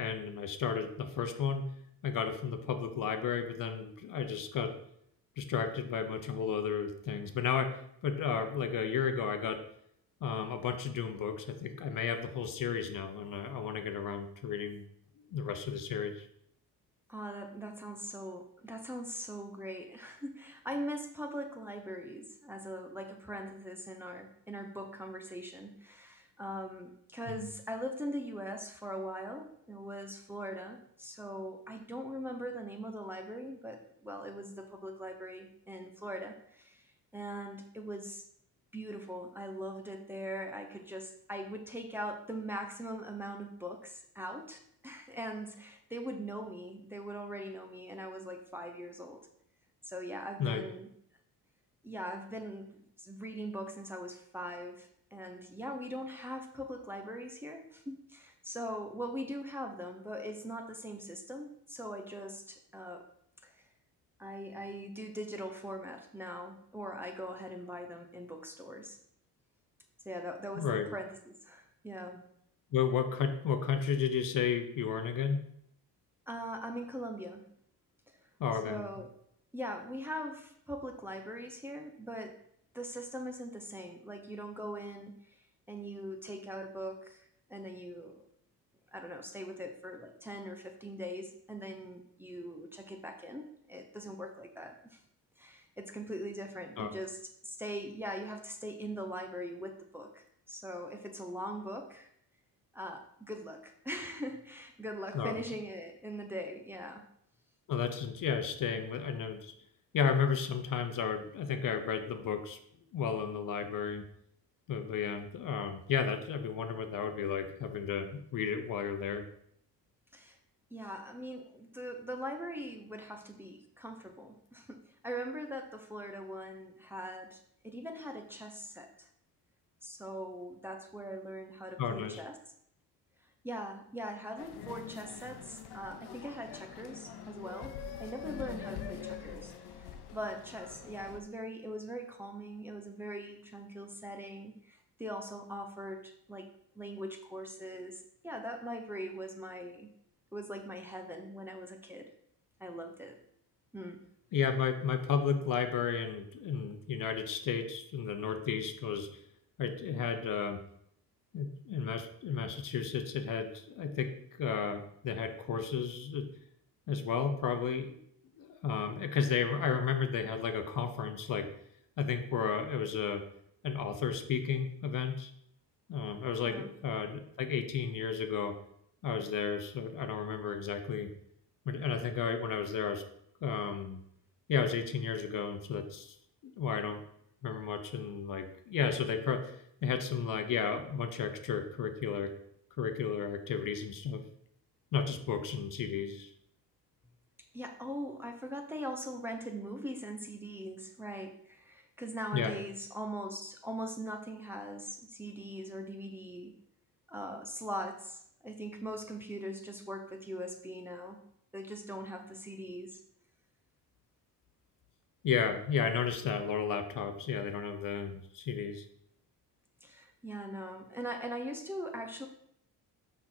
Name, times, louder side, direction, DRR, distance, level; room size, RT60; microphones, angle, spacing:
voice 1, 0.0-1.7 2.0-4.7 5.4-9.6 10.2-14.8 15.3-16.3 27.3-27.5 50.4-50.6 70.6-70.9 72.7-75.4 78.4-78.8 96.8-96.9 105.1-105.3 107.7-109.5 109.9-112.6 112.9-114.0 114.7-119.2 131.8-132.2 154.3-159.2 159.6-160.6 161.3-164.1 164.4-166.3 166.9-168.0 168.4-171.5 172.0-173.2 173.6-175.3 175.9-178.5 179.0-181.1 181.7-183.0 183.4-184.0 184.5-186.2 186.4-187.0 187.4-189.6 189.8-192.3 192.8-194.2 194.9-196.3 202.3-202.5 215.2-218.9, left 7 dB, 55° left, 7 dB, 0.9 m, -33 dB
voice 2, 17.1-38.2 38.7-49.3 49.8-50.9 51.8-63.1 63.4-63.6 64.2-69.0 70.0-72.2 76.3-77.5 78.2-79.1 79.5-82.4 82.7-88.2 88.9-95.0 95.4-102.1 102.7-107.0 120.1-120.4 120.7-129.1 129.8-132.4 133.4-137.7 138.0-149.9 150.3-152.1 152.6-153.2 153.7-154.0 154.4-154.5 176.4-176.8 197.5-206.5 207.1-211.3 211.5-213.0 219.8-222.3, equal, 5° right, 2 dB, 0.8 m, -42 dB
sound 1, 134.4-141.2, left 8 dB, 85° left, 0.9 m, -44 dB
6.2 x 5.5 x 4.5 m, 0.70 s
cardioid pair, 120°, 38 cm